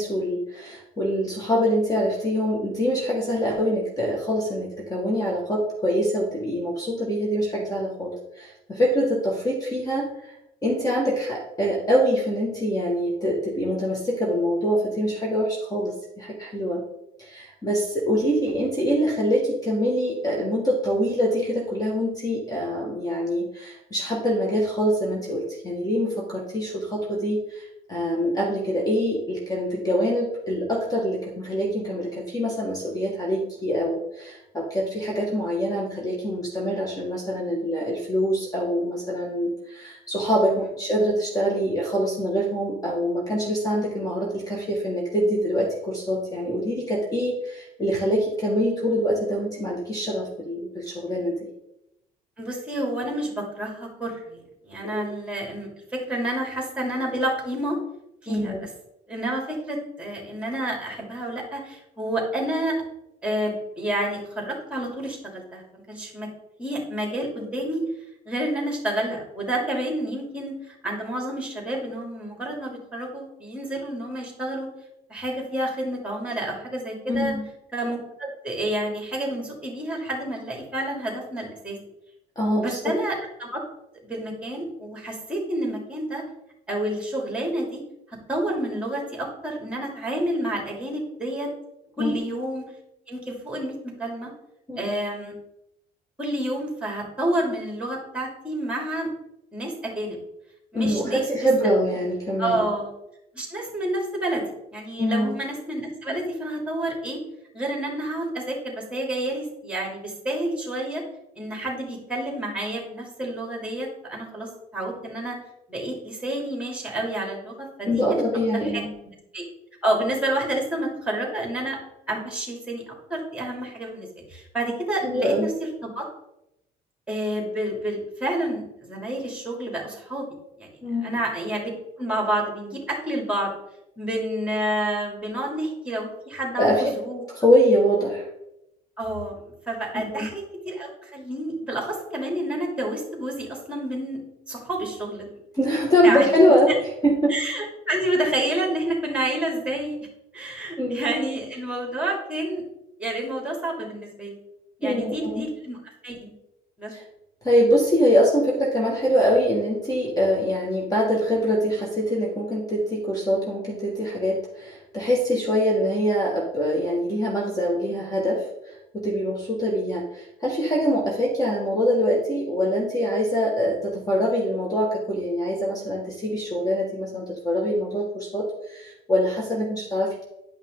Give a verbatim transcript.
وال والصحاب اللي أنتِ عرفتيهم، دي مش حاجة سهلة أوي إنِّك ت خالص إنِّك تكوّني علاقات كويسة وتبقي مبسوطة بيها، دي مش حاجة سهلة خالص. ففكرة التفريط فيها أنتِ عندِك حق أوي في إن أنتِ يعني ت تبقي متمسكة بالموضوع، فدي مش حاجة وحشة خالص، دي حاجة حلوة. بس قولي لي أنتِ إيه اللي خلّاكِ تكمّلي آآ المدة الطويلة دي كده كلّها وأنتِ آمم يعني مش حابة المجال خالص زي ما أنتِ قُلتِ، يعني ليه ما فكّرتيش في الخطوة دي آآ من قبل كده؟ إيه اللي كانت الجوانب الأكتر اللي كانت مخلّياكِ مكمّلة؟ كان في مثلًا مسؤوليات عليكِ أو أو كانت في حاجات معيّنة مخلّياكِ مستمرة عشان مثلًا ال الفلوس أو مثلًا صحابِك ما كنتيش قادرة تشتغلي خالص من غيرهم أو ما كانش لسه عندِك المهارات الكافية في إنِّك تدّي دلوقتي كورسات، يعني قولي لي كانت إيه اللي خلّاكِ تكمّلي طول الوقت ده وأنتِ ما عندكيش شغف بال بالشغلانة دي؟ بُصّي، هو أنا مش باكرهها كُره يعني، أنا ال م الفكرة إن أنا حاسة إن أنا بلا قيمة فيها اهم. بس، إنما فكرة آآ إن أنا أحبها أو لأ، هو أنا آآ يعني اتخرّجت على طول اشتغلتها، فما كانش مك في مجال قدّامي غير إن أنا أشتغلها، وده كمان يمكن عند معظم الشباب إنهم مجرد ما بيتخرّجوا بينزلوا إن هم يشتغلوا في حاجة فيها خدمة عُملا أو حاجة زي كده، إمم. كمجرد يعني حاجة بنزُق بيها لحد ما نلاقي فعلًا هدفنا الأساسي. آه بس أنا بالضبط. ارتبطت بالمكان، وحسيت إن المكان ده أو الشغلانة دي هتطوّر من لغتي أكتر، إن أنا أتعامل مع الأجانب ديّة كل إمم. يوم، يمكن فوق المِيّة مكالمة، إمم. آمم، كل يوم، فهتطوّر من اللغة بتاعتي مع ناس أجانب، إمم، مش وخدتِ ناس لسه خبرة يعني كمان. آه، مش ناس من نفس بلدي، يعني لو هُم إمم. ناس من نفس بلدي فأنا هاطوّر إيه غير إن أنا هاقعد أذاكر، بس هي جاية لي س يعني بالساهل شوية إن حد بيتكلم معايا بنفس اللغة ديّة، فأنا خلاص اتعودت إن أنا بقيت لساني ماشي أوي على اللغة، فدي بقى كانت أكتر طبيعي حاجة آه. بالنسبة لي. آه، بالنسبة لواحدة لسه متخرّجة إن أنا أمشّي لساني أكتر، دي أهم حاجة بالنسبة لي. بعد كده حلو لقيت أوي. نفسي ارتبطت آآ بال بال فعلًا زمايل الشغل بقوا صحابي، يعني إمم. أنا يعني بناكل مع بعض، بنجيب أكل لبعض، بن بنقعد نحكي لو في حد بقى عنده في ظروف. علاقات قوية واضح. آه، فبقى ده اهم. حاجات كتير أوي تخلّيني بالأخص كمان إن أنا اتجوزت جوزي أصلًا من صحاب الشغل دول، طب ده يعني حلو أوي. فأنتِ متخيلة إن إحنا كنا عيلة إزاي؟ إمم. يعني الموضوع كان يعني الموضوع صعب بالنسبة لي، يعني إمم. دي دي إمم. اللي موقّفاني بس. طيب بُصّي، هي أصلًا فكرة كمان حلوة أوي إن أنتِ آآ يعني بعد الخبرة دي حسّيتِ إنِّك ممكن تدّي كورسات وممكن تدّي حاجات تحسّي شوية إن هي ب يعني ليها مغزى وليها هدف وتبقي مبسوطة بيها. هل في حاجة موقّفاكِ عن الموضوع ده دلوقتي والّا أنتِ عايزة آآ تتفرّغي للموضوع ككُل؟ يعني عايزة مثلًا تسيبي الشغلانة دي مثلًا وتتفرّغي لموضوع الكورسات والّا حاسة إنِّك مش هتعرفي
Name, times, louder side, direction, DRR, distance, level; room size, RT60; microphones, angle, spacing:
voice 1, 0.0-10.3 10.6-16.8 17.2-51.5 54.8-55.1 58.3-58.6 77.1-77.5 82.4-82.9 92.0-92.1 94.7-94.8 100.7-102.6 105.0-105.4 117.9-118.9 125.0-125.5 130.8-131.2 136.6-136.9 137.3-138.3 139.9-140.3 145.5-146.7 147.0-147.3 150.8-151.2 154.8-155.5 156.9-157.0 157.4-180.2, equal, 20° left, -2 dB, 1.7 m, -24 dB
voice 2, 52.4-57.8 58.2-58.7 59.1-62.8 63.2-66.3 66.6-67.8 68.3-74.7 75.1-77.3 77.7-81.8 82.6-83.6 84.1-86.2 86.7-87.8 88.1-91.5 92.0-92.7 93.1-94.3 94.8-95.3 96.2-99.1 99.5-100.2 100.7-101.5 102.4-102.9 103.3-104.4 104.7-107.2 107.5-111.0 111.4-115.4 115.7-118.2 118.6-118.8 119.3-119.4 119.8-121.8 122.1-122.8 123.1-125.5 125.8-126.0 127.1-130.3 130.6-131.7 132.0-133.5 134.0-137.2 139.0-139.3 139.7-144.2 144.5-145.3 146.0-146.3 147.3-150.0 150.3-152.6 153.0-154.3 154.8-155.8 156.0-156.3 156.8-156.9, right 1 dB, 5° right, -1 dB, 2.9 m, -29 dB
10.5 x 5.5 x 3.8 m, 0.84 s
cardioid pair, 110°, 17 cm